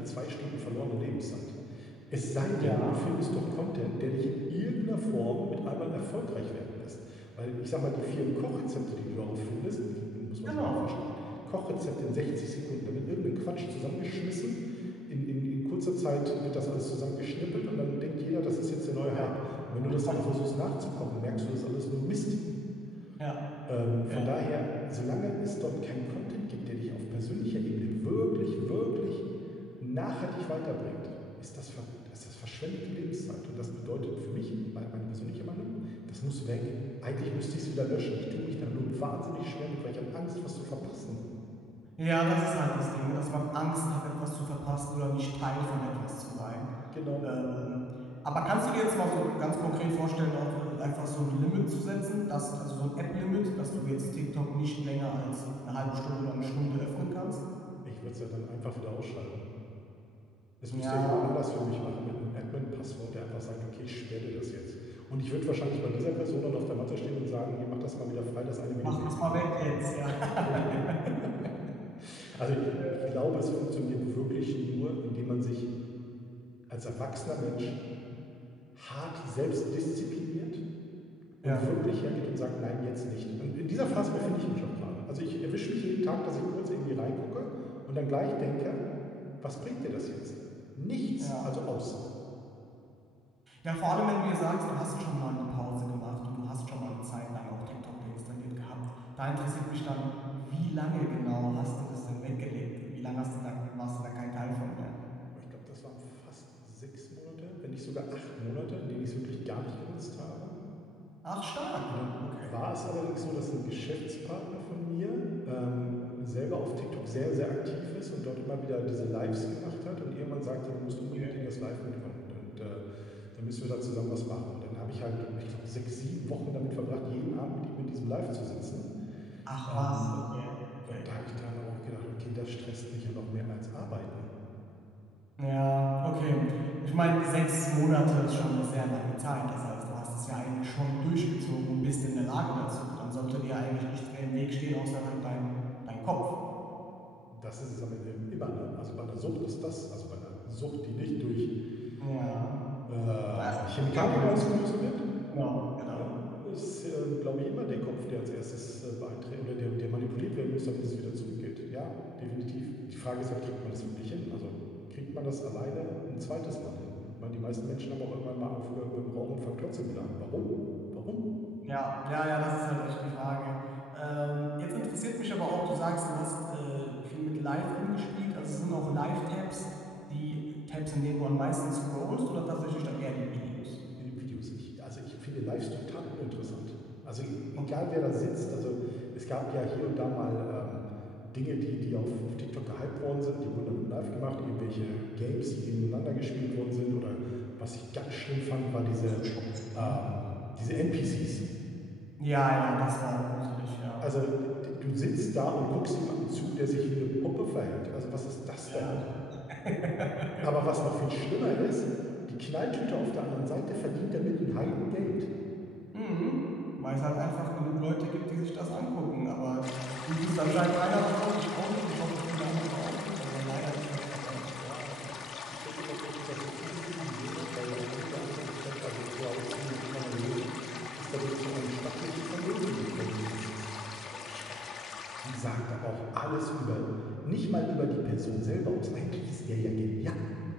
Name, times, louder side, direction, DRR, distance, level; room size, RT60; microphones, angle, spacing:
voice 1, 0.0-1.5 1.7-10.9 11.2-19.3 19.7-22.3 23.1-23.2 23.7-29.2 29.8-31.0 31.4-31.8 32.1-36.7 37.0-41.2 46.9-47.3 57.8-59.4 60.6-69.2 70.5-70.6 71.0-71.5 72.0-72.8 73.0-75.6 76.7-77.7 78.8-80.6 81.4-87.5 87.9-88.8 89.4-90.2 90.8-91.9 105.4-110.5 111.9-112.1 112.4-130.1 130.9-134.3 143.5-143.6 147.3-152.0 152.9-154.9 155.9-161.9 162.2-164.5 164.9-170.5 170.9-171.2 184.0-186.6 187.0-190.8 191.2-199.2 199.7-200.3 200.6-201.4 204.0-209.0 210.4-211.8 212.3-215.2 219.5-219.7 224.6-236.9 237.2-240.1, equal, 20° left, 0 dB, 6.7 m, -34 dB
voice 2, 2.6-2.9 10.5-10.8 19.2-19.3 20.1-20.2 23.2-23.4 24.1-24.3 42.0-46.7 47.2-47.8 48.2-57.4 60.7-61.3 68.8-70.5 72.2-72.4 72.7-73.1 81.4-81.7 91.2-91.4 93.5-98.8 99.2-100.1 100.3-104.9 111.2-111.8 112.4-112.5 121.2-121.3 129.5-130.5 130.9-131.1 135.4-145.5 145.9-146.2 152.0-152.6 153.4-153.6 153.9-154.3 155.3-156.1 171.7-173.6 173.9-179.6 180.1-180.4 180.7-183.8 199.7-200.0 202.2-204.0 208.7-209.0 209.6-209.7 210.0-210.5 215.9-216.4 216.8-225.0 235.3-235.6, right 1 dB, 15° right, -2 dB, 7.0 m, -32 dB
sound 1, 219.6-235.4, left 6 dB, 50° left, 2.2 m, -42 dB
29.0 x 15.5 x 9.0 m, 2.9 s
cardioid pair, 115°, 0 cm